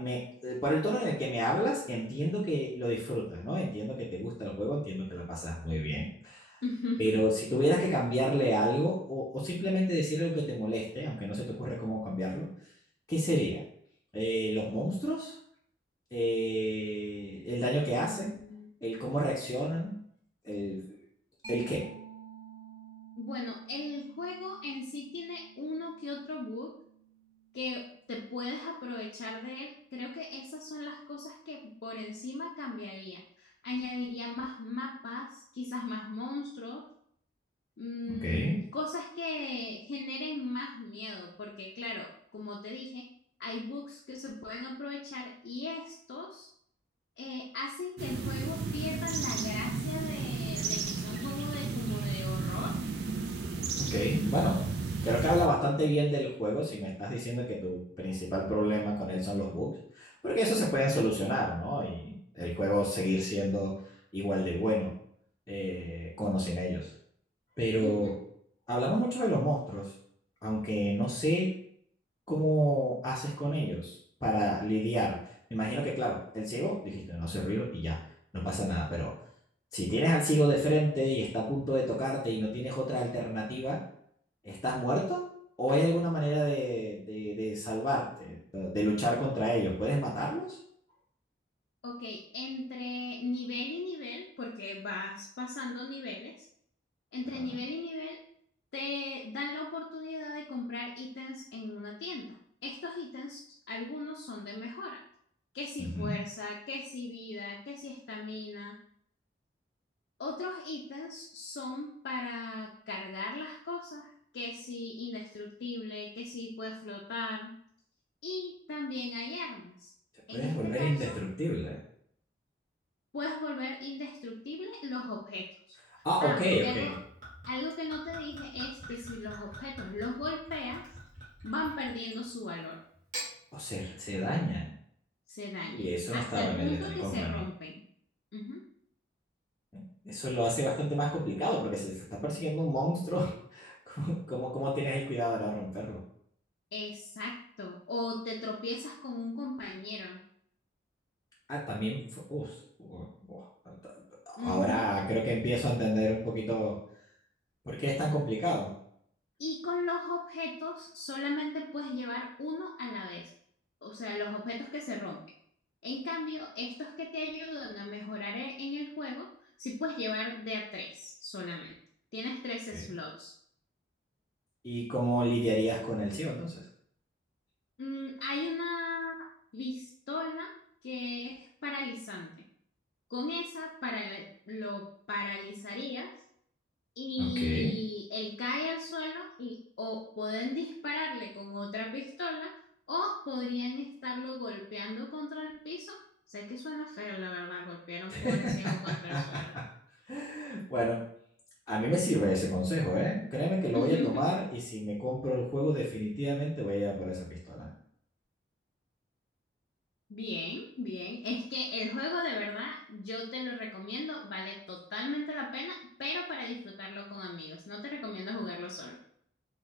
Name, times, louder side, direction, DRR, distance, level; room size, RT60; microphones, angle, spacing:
voice 1, 0.0-6.6 7.0-12.5 13.1-13.6 14.1-15.4 16.1-18.3 18.8-20.0 20.4-20.8 21.5-21.8 38.1-38.6 53.8-54.6 55.0-63.7 64.1-64.9 65.5-66.9 67.6-68.2 68.7-69.9 70.4-71.5 72.3-74.0 74.2-75.2 75.5-78.0 78.3-79.1 79.7-83.8 84.4-85.2 85.6-90.6 105.8-106.2 120.3-121.8 126.0-126.9 133.5-134.7 135.7-137.4 139.7-146.0 151.5-152.5 152.8-153.8 154.4-156.8 157.7-158.7 172.7-172.9 174.6-176.5 187.2-187.7 198.1-199.6 200.1-201.0 201.7-204.4 204.7-207.7, equal, 20° left, -5 dB, 0.5 m, -30 dB
voice 2, 6.6-7.2 17.9-18.7 23.2-26.7 27.5-36.8 37.8-43.0 43.4-46.5 47.2-52.7 60.8-61.1 67.8-68.1 91.8-96.5 97.1-98.2 98.7-103.4 103.7-105.0 105.5-108.7 110.2-114.1 114.3-117.5 118.2-119.9 120.3-121.2 123.1-125.5 126.2-126.9 127.5-130.8 131.4-132.8 135.3-137.8 138.3-138.6 146.7-150.2 154.4-154.8 159.4-163.3 163.8-165.2 165.8-169.3 169.6-171.7 172.1-173.3 177.8-179.2 179.5-180.5 180.8-182.3 183.1-186.1 187.0-192.5 192.9-196.0 196.3-199.5 203.7-204.3 210.1-219.0, left 2 dB, 70° left, -2 dB, 0.4 m, -37 dB
Mallet percussion, 21.4-28.7, right 8 dB, 25° right, 0.7 m, -51 dB
sound 1, 48.0-55.5, right 4 dB, 70° right, 0.4 m, -34 dB
Gurgling / Chink clink / Liquid, 126.1-132.3 132.9-133.3, right 1 dB, 45° right, 1.2 m, -45 dB
3.1 x 2.2 x 3.9 m, 0.65 s
head